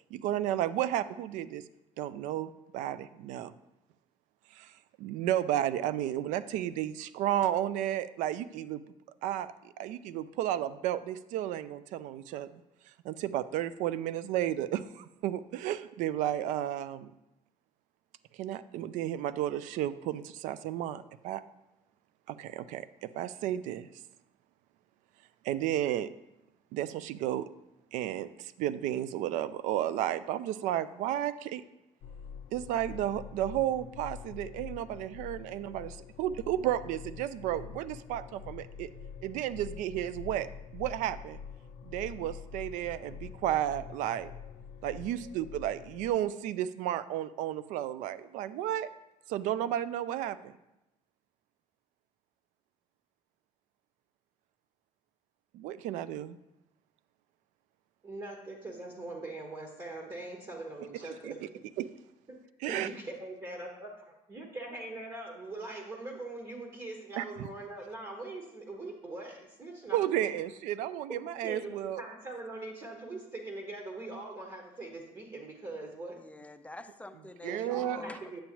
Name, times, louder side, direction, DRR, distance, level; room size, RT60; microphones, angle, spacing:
voice 1, 0.1-1.6 2.0-3.5 4.5-8.8 9.2-12.5 13.0-17.1 18.3-21.4 22.3-23.9 25.4-26.1 26.7-27.5 27.9-31.6 32.5-38.9 39.2-40.5 40.7-41.4 41.9-44.3 44.8-48.9 49.3-50.5 55.5-56.4 61.2-61.3 61.8-61.9 62.6-62.9 67.2-67.5 69.9-72.0 77.4-78.0, right 12 dB, 80° right, 15 dB, 0.4 m, -33 dB
sound 1, 32.0-46.1, left 6 dB, 75° left, 0.5 m, -46 dB
voice 2, 58.0-61.4 62.3-62.4 62.7-63.9 64.3-70.3 71.4-76.2 77.5-78.4, right 2 dB, 35° right, 0 dB, 1.3 m, -42 dB
voice 3, 76.1-78.4, left 2 dB, 10° left, 9 dB, 0.5 m, -46 dB
8.7 x 7.0 x 3.0 m, 0.91 s
cardioid pair, 95°, 13 cm